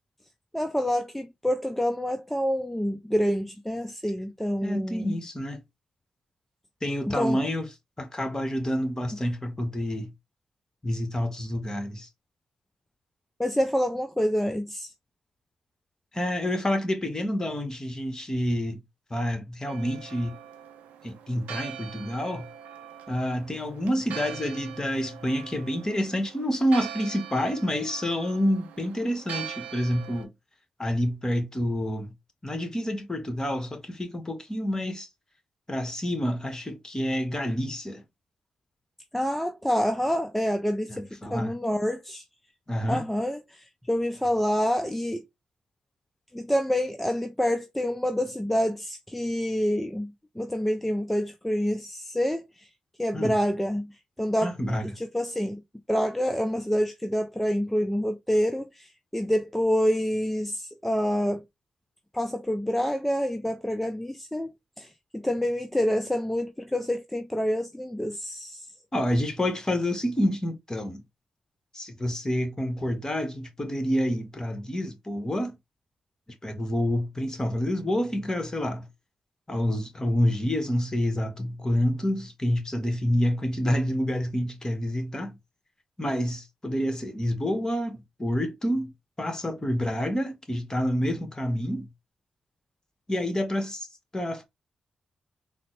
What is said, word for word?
Não, falar que Portugal não é tão grande, né? Assim, É, tem então, isso, né? Tem o então, tamanho, acaba ajudando bastante para poder visitar outros lugares. mas você ia falar alguma coisa antes. É, eu ia falar que dependendo da onde a gente vai realmente e- entrar em Portugal, ah, tem algumas cidades ali da Espanha que é bem interessante. Não são as principais, mas são bem interessantes. Por exemplo, ali perto, na divisa de Portugal, só que fica um pouquinho mais para cima, acho que é Galícia. Ah, tá. Aham. É, a Já Galícia ouviu fica no falar? norte. Aham. Aham. Já ouvi falar. E, e também ali perto tem uma das cidades que eu também tenho vontade de conhecer, que é Hum. Braga. Então Ah, dá, Braga. tipo assim, Braga é uma cidade que dá para incluir no roteiro e depois ah, passa por Braga e vai para Galícia, que também me interessa muito porque eu sei que tem praias lindas. Ó, a gente pode fazer o seguinte, então. Se você concordar, a gente poderia ir para Lisboa. A gente pega o voo principal para Lisboa, fica, sei lá, aos, alguns dias, não sei exato quantos, porque a gente precisa definir a quantidade de lugares que a gente quer visitar. Mas poderia ser Lisboa, Porto, passa por Braga, que está no mesmo caminho, e aí dá para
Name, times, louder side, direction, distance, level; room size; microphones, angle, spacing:
voice 1, 0.5-5.1 7.1-7.4 13.4-14.9 39.1-42.2 42.9-45.2 46.3-52.7 53.0-54.5 55.0-55.6 55.9-61.4 62.1-64.5 64.8-68.7, equal, 5° left, 0.5 m, -27 dB
voice 2, 4.6-5.6 6.8-7.7 8.0-10.1 10.8-12.1 16.1-18.8 19.1-20.4 21.0-22.5 23.1-30.3 30.8-32.1 32.4-35.1 35.7-38.0 40.9-41.6 42.7-43.0 53.1-53.4 54.4-55.0 68.9-71.0 71.7-75.6 76.4-78.9 79.5-85.4 86.0-88.9 89.2-91.9 93.1-93.9 94.1-94.4, equal, 25° left, 1.2 m, -28 dB
Church bell, 19.7-30.2, right 9 dB, 80° right, 0.6 m, -42 dB
3.9 x 2.0 x 3.1 m
supercardioid pair, 45°, 2 cm